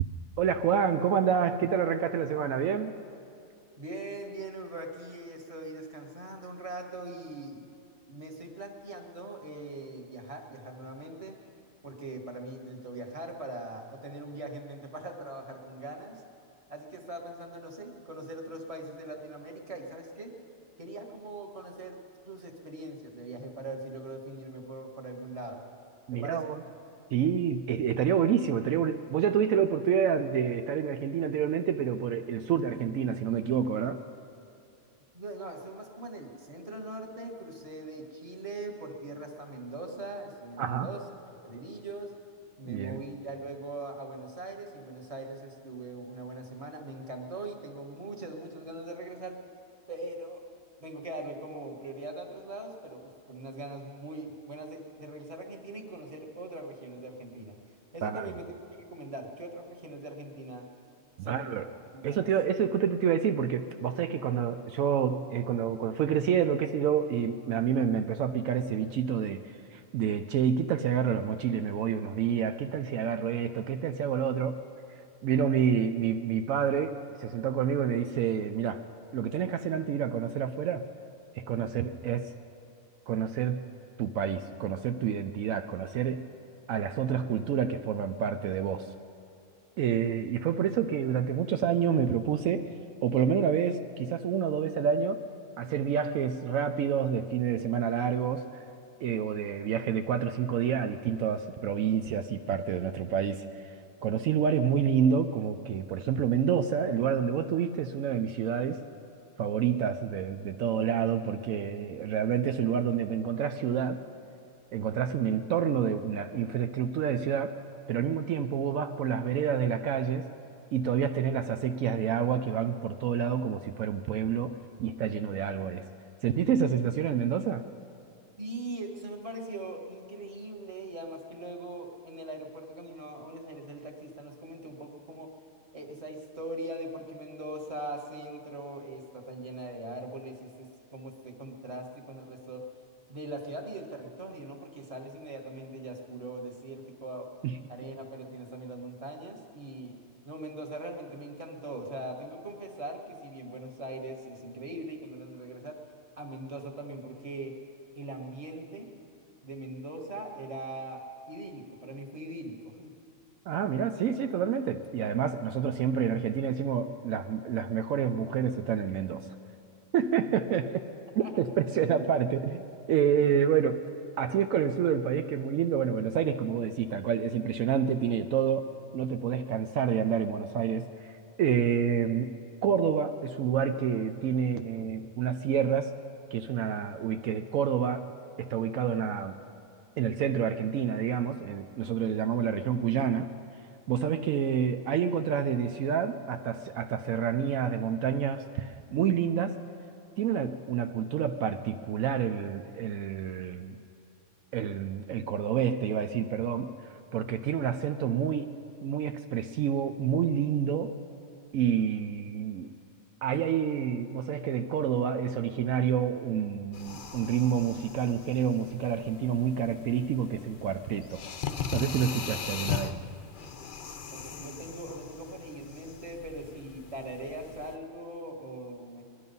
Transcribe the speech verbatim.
Hola Juan, ¿cómo andás? ¿Qué tal arrancaste la semana? ¿Bien? Bien, bien, Hugo, aquí estoy descansando un rato y me estoy planteando eh, viajar, viajar nuevamente, porque para mí necesito viajar para o tener un viaje en mente para trabajar con ganas. Así que estaba pensando, no sé, conocer otros países de Latinoamérica y ¿sabes qué? Quería como conocer tus experiencias de viaje para ver si logro definirme por, por algún lado. ¿Te Mirá parece? vos. Sí, e- estaría buenísimo, estaría buen- Vos ya tuviste la oportunidad de estar en Argentina anteriormente, pero por el sur de Argentina, si no me equivoco, ¿verdad? No, no, estoy más como en el centro norte, crucé de Chile por tierra hasta Mendoza, estuve en Mendoza, Ajá. Entre Ríos, me moví Bien. ya luego a, a Buenos Aires y en Buenos Aires estuve una buena semana, me encantó y tengo muchas, muchas ganas de regresar, pero tengo que darle como prioridad a otros lados, pero uf, con unas ganas muy buenas de, de regresar a Argentina y conocer otras regiones de Argentina. Eso también me Bárbaro. tengo que recomendar, ¿qué otras regiones de Argentina son Bárbaro. Eso, te iba- eso justo te iba a decir, porque vos sabés que cuando yo, eh, cuando, cuando fui creciendo, qué sé yo, y a mí me, me empezó a picar ese bichito de, de, che, ¿qué tal si agarro la mochila y me voy unos días? ¿Qué tal si agarro esto? ¿Qué tal si hago lo otro? Vino mi, mi, mi padre, se sentó conmigo y me dice, mira, lo que tenés que hacer antes de ir a conocer afuera es conocer, es conocer tu país, conocer tu identidad, conocer a las otras culturas que forman parte de vos. Eh, y fue por eso que durante muchos años me propuse, o por lo menos una vez, quizás una o dos veces al año, hacer viajes rápidos de fines de semana largos eh, o de viajes de cuatro o cinco días a distintas provincias y partes de nuestro país. Conocí lugares muy lindos, como que, por ejemplo, Mendoza, el lugar donde vos estuviste, es una de mis ciudades favoritas de, de todo lado, porque realmente es un lugar donde me encontrás ciudad, encontrás un entorno de una infraestructura de ciudad, pero al mismo tiempo vos vas por las veredas de las calles y todavía tenés las acequias de agua que van por todo lado como si fuera un pueblo y está lleno de árboles. ¿Sentiste esa sensación en Mendoza? Sí, eso me pareció increíble y además que luego en el aeropuerto camino a Buenos Aires el taxista nos comentó un poco como eh, esa historia de por qué Mendoza centro está tan llena de árboles y este es como este contraste con el resto de la ciudad y del territorio, ¿no? Porque sales inmediatamente ya es puro desértico, arena, pero tienes también las montañas y no, Mendoza realmente me encantó, o sea, tengo que confesar que si bien Buenos Aires es increíble y con ganas de regresar, a Mendoza también porque el ambiente de Mendoza era idílico, para mí fue idílico. Ah, mira, sí, sí, totalmente. Y además nosotros siempre en Argentina decimos las, las mejores mujeres están en Mendoza. Expresión aparte. Eh, bueno, así es con el sur del país, que es muy lindo. Bueno, Buenos Aires, como vos decís, tal cual, es impresionante, tiene de todo, no te podés cansar de andar en Buenos Aires. Eh, Córdoba es un lugar que tiene eh, unas sierras, que es una, uy, que Córdoba está ubicado en, la- en el centro de Argentina, digamos, en- nosotros le llamamos la región cuyana. Vos sabés que ahí encontrás desde ciudad hasta, hasta serranías de montañas muy lindas. Tiene una, una cultura particular el, el, el, el cordobés, te iba a decir, perdón, porque tiene un acento muy, muy expresivo, muy lindo y ahí hay, vos sabés que de Córdoba es originario un, un ritmo musical, un género musical argentino muy característico que es el cuarteto. No sé si lo escuchaste alguna vez. Uf, lo tengo, lo tengo por ahí en mente, pero si tarareas algo o me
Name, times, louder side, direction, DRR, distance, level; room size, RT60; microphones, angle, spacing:
voice 1, 0.4-2.9 26.1-26.6 27.1-34.0 40.6-40.9 42.7-43.0 58.0-58.4 61.2-61.7 62.0-74.6 75.2-78.8 79.1-80.8 81.3-82.3 83.1-83.6 84.0-86.2 86.7-88.9 89.8-92.6 93.0-95.2 95.6-98.4 99.0-103.8 104.0-108.8 109.4-114.0 114.7-117.6 117.9-120.2 120.7-125.8 126.2-127.6 147.4-147.6 163.5-169.3 169.9-170.8 171.1-173.8 174.2-178.7 178.9-182.3 182.6-185.9 186.3-188.0 188.4-189.4 190.0-193.3 193.9-199.6 200.2-203.8 204.5-206.7 207.1-208.5 208.8-211.0 211.5-212.7 213.2-221.2 221.7-222.9, right 8 dB, 80° right, 8 dB, 1.0 m, -28 dB
voice 2, 3.8-7.6 8.1-11.4 11.8-16.2 16.7-20.3 20.8-22.0 22.2-25.6 26.1-26.5 35.1-41.0 41.3-42.1 42.6-49.4 49.9-50.4 50.8-57.5 57.9-60.7 61.2-61.5 61.9-62.2 128.4-135.3 135.7-142.7 143.1-147.3 147.7-150.0 150.2-155.8 156.2-157.5 157.9-158.9 159.4-162.9 171.2-171.3 171.7-172.1 173.2-173.3 224.1-229.0, right 2 dB, 25° right, 2 dB, 1.4 m, -41 dB
sound 1, 216.7-227.8, left 6 dB, 50° left, 0.7 m, -39 dB
21.0 x 11.5 x 5.4 m, 2.7 s
omnidirectional pair, 1.4 m